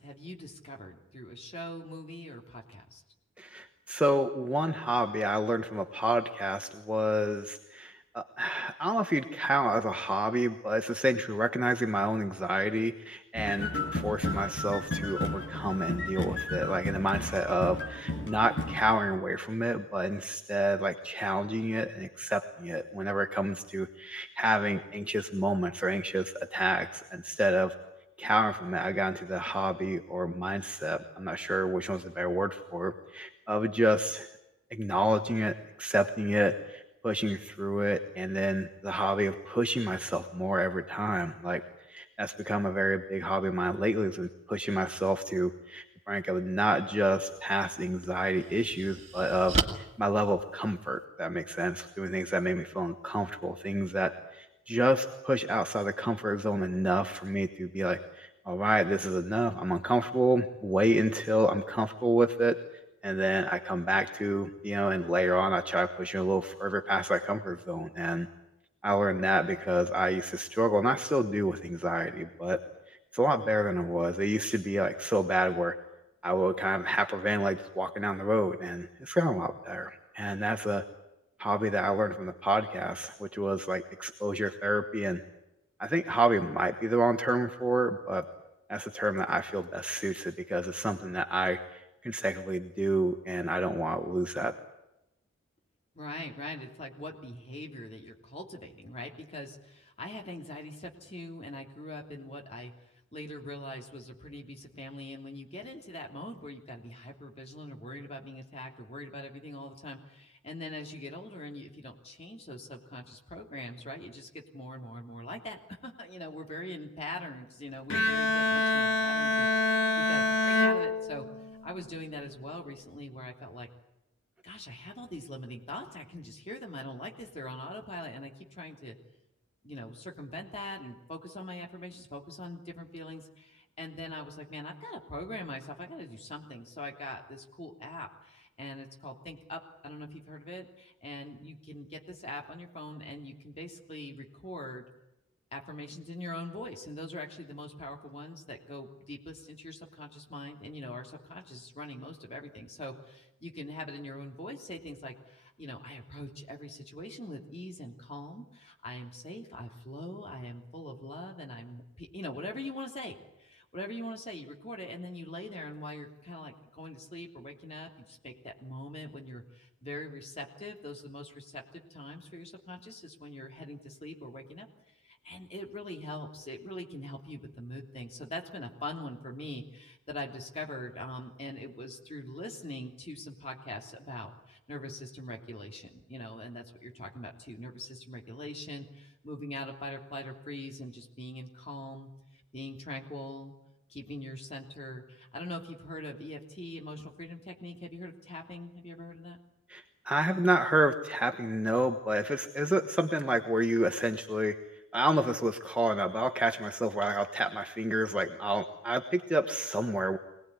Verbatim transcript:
have you discovered through a show, movie, or podcast? So one hobby I learned from a podcast was uh, I don't know if you'd count it as a hobby, but it's essentially recognizing my own anxiety and forcing myself to overcome and deal with it, like in the mindset of not cowering away from it, but instead like challenging it and accepting it whenever it comes to having anxious moments or anxious attacks. Instead of cowering from it, I got into the hobby or mindset. I'm not sure which one's the better word for it, of just acknowledging it, accepting it, pushing through it, and then the hobby of pushing myself more every time. Like that's become a very big hobby of mine lately is pushing myself to the brink of not just past anxiety issues, but of my level of comfort. If that makes sense. Doing things that make me feel uncomfortable, things that just push outside the comfort zone enough for me to be like, all right, this is enough. I'm uncomfortable. Wait until I'm comfortable with it. And then I come back to, you know, and later on I try to push it a little further past that comfort zone. And I learned that because I used to struggle, and I still do with anxiety, but it's a lot better than it was. It used to be like so bad where I would kind of hyperventilate just walking down the road, and it's gotten a lot better. And that's a hobby that I learned from the podcast, which was like exposure therapy. And I think hobby might be the wrong term for it, but that's the term that I feel best suits it because it's something that I consecutively do, and I don't want to lose that. Right, right. It's like what behavior that you're cultivating, right? Because I have anxiety stuff too, and I grew up in what I later realized was a pretty abusive family. And when you get into that mode where you've got to be hyper vigilant or worried about being attacked or worried about everything all the time, and then as you get older and you, if you don't change those subconscious programs, right, it just gets more and more and more like that. You know, we're very in patterns. You know, we very get much in our patterns, and we've got to break out of it. So I was doing that as well recently, where I felt like, gosh, I have all these limiting thoughts. I can just hear them. I don't like this. They're on autopilot. And I keep trying to, you know, circumvent that and focus on my affirmations, focus on different feelings. And then I was like, man, I've got to program myself. I got to do something. So I got this cool app and it's called Think Up. I don't know if you've heard of it. And you can get this app on your phone and you can basically record affirmations in your own voice. And those are actually the most powerful ones that go deepest into your subconscious mind. And, you know, our subconscious is running most of everything. So you can have it in your own voice, say things like, you know, I approach every situation with ease and calm. I am safe. I flow. I am full of love. And I'm, you know, whatever you want to say. Whatever you want to say, you record it and then you lay there. And while you're kind of like going to sleep or waking up, you just make that moment when you're very receptive. Those are the most receptive times for your subconscious is when you're heading to sleep or waking up, and it really helps. It really can help you with the mood thing. So that's been a fun one for me that I've discovered. Um, and it was through listening to some podcasts about nervous system regulation, you know, and that's what you're talking about too. Nervous system regulation, moving out of fight or flight or freeze and just being in calm, being tranquil, keeping your center. I don't know if you've heard of E F T, emotional freedom technique. Have you heard of tapping? Have you ever heard of that? I have not heard of tapping, no, but if it's is it something like where you essentially I don't know if this was calling out, but I'll catch myself where I'll tap my fingers like I'll I picked it up somewhere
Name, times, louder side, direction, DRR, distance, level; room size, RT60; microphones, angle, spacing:
voice 1, 0.0-3.0 95.9-121.2 121.6-123.7 124.4-129.0 129.6-144.8 145.5-192.1 192.5-193.5 193.9-199.4, left 1 dB, 30° left, 4 dB, 3.2 m, -43 dB
voice 2, 3.4-27.7 28.2-34.3 34.7-41.6 41.9-62.6 63.0-68.3 68.8-72.6 72.9-75.7 76.2-80.8 81.4-85.2 85.8-88.2 88.7-94.5 199.7-204.5 204.9-210.2, right 1 dB, 5° right, 5 dB, 1.2 m, -29 dB
sound 1, 13.4-19.0, left 2 dB, 60° left, 5.6 m, -34 dB
sound 2, 47.3-47.4 48.0-51.0, right 4 dB, 35° right, 2.1 m, -34 dB
Bowed string instrument, 117.9-121.6, left 2 dB, 85° left, 2.0 m, -27 dB
25.5 x 19.5 x 9.8 m, 0.88 s
head